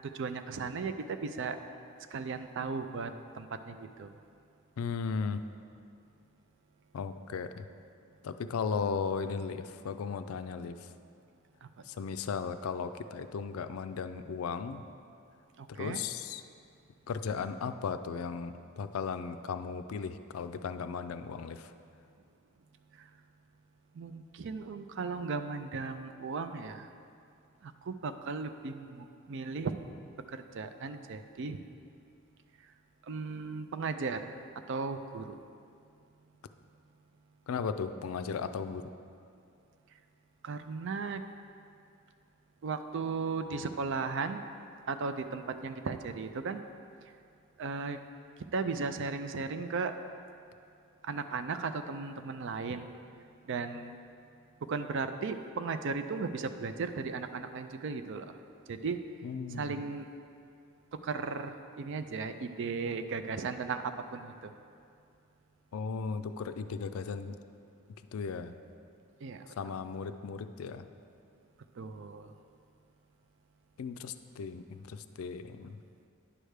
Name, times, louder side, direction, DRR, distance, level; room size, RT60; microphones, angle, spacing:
voice 1, 0.0-1.6 2.1-4.1 11.6-11.7 15.6-16.0 23.9-26.9 27.6-29.7 30.3-31.6 33.1-34.3 34.7-35.4 40.4-41.2 42.6-44.4 44.9-46.6 47.6-48.0 48.5-49.9 51.0-52.9 53.5-54.0 54.7-58.4 58.7-59.0 59.5-60.1 61.0-64.5 69.2-69.7 71.8-72.3, right 4 dB, 60° right, 9 dB, 0.4 m, -36 dB
voice 2, 4.8-5.4 6.9-7.7 8.2-10.9 11.9-14.8 15.7-16.4 17.1-21.7 37.5-38.9 59.2-59.8 65.7-67.4 68.1-68.5 69.6-70.9 73.8-75.8, left 5 dB, 85° left, 10 dB, 0.4 m, -36 dB
9.8 x 3.4 x 6.4 m, 2.4 s
head